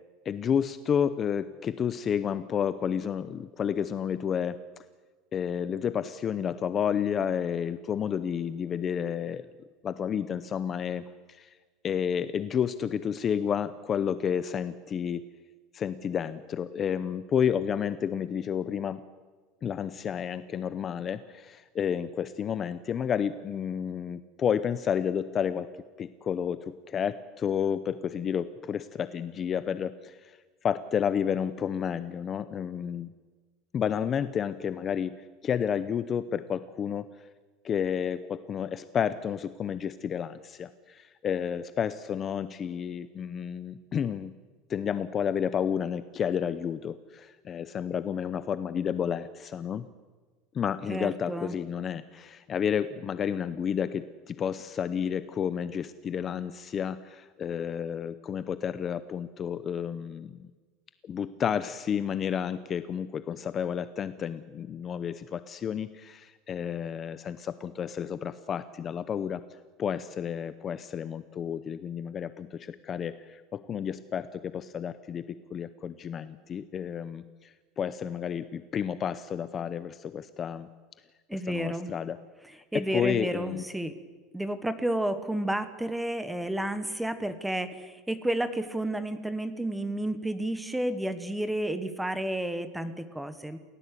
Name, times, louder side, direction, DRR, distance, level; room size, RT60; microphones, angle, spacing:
voice 1, 0.2-4.6 5.3-9.5 9.8-11.5 11.8-15.2 15.7-19.0 19.6-25.7 26.0-33.1 33.7-35.2 35.4-37.1 37.6-44.3 44.7-49.9 50.5-60.5 61.0-69.4 69.8-80.7 81.3-82.2 82.9-83.6, left 8 dB, 25° left, 12 dB, 0.6 m, -31 dB
voice 2, 50.9-51.5 81.3-81.9 82.7-84.0 84.3-93.6, right 1 dB, 5° right, 12 dB, 1.2 m, -31 dB
28.0 x 16.5 x 8.4 m, 1.4 s
cardioid pair, 170°, 0 cm